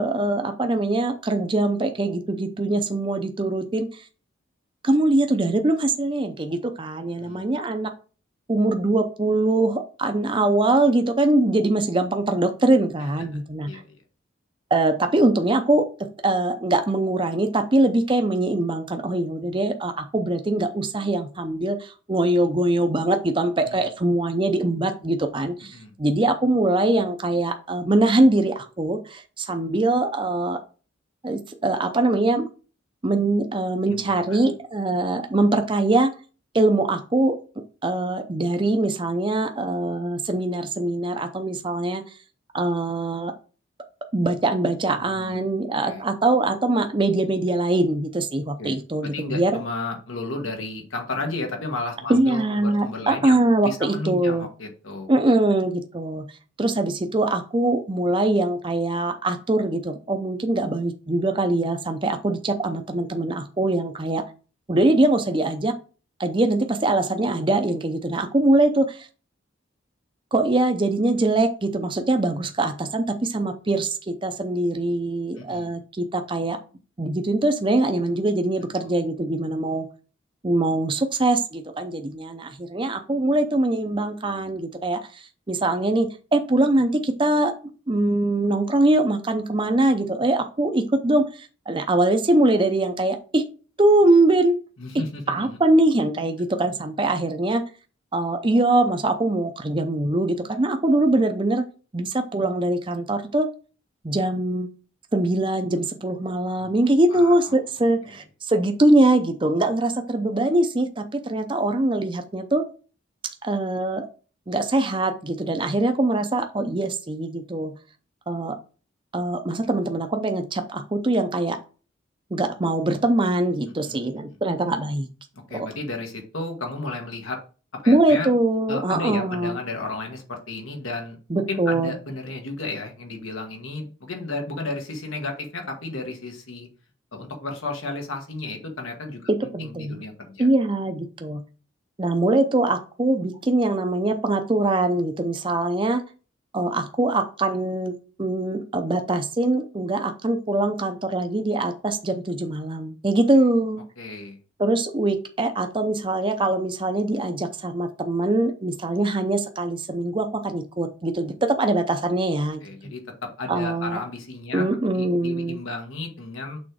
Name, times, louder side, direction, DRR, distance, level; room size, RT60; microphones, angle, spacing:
voice 1, 0.0-4.0 4.8-7.9 8.5-13.8 14.7-15.9 16.2-30.6 31.2-32.5 33.0-36.1 36.5-37.4 37.8-42.0 42.5-43.3 44.1-49.6 52.1-54.5 55.1-56.3 56.6-64.2 64.7-65.7 66.2-69.1 70.3-76.6 77.0-79.9 80.4-87.5 87.9-93.5 93.8-94.6 95.3-97.6 98.1-101.6 101.9-103.5 104.0-104.7 105.1-112.7 113.4-114.1 114.5-117.7 118.3-118.6 119.1-121.6 122.3-125.1 125.5-125.7 127.9-129.6 131.3-132.0 139.3-140.0 140.4-141.4 142.0-146.0 146.5-153.8 154.6-162.6 163.5-164.0 164.5-165.6, right 2 dB, 25° right, 6 dB, 0.5 m, -22 dB
voice 2, 13.3-13.9 23.6-23.8 25.7-25.9 33.9-34.5 45.0-45.4 45.9-46.0 48.6-48.8 49.0-55.1 75.4-75.7 78.8-78.9 94.8-95.6 106.6-107.5 123.9-124.1 125.5-127.4 127.8-128.3 128.7-131.2 131.5-136.7 137.1-140.5 154.0-154.4 162.6-164.7 164.9-166.6, left 2 dB, 90° left, 3 dB, 1.6 m, -33 dB
6.2 x 3.8 x 4.6 m, 0.37 s
head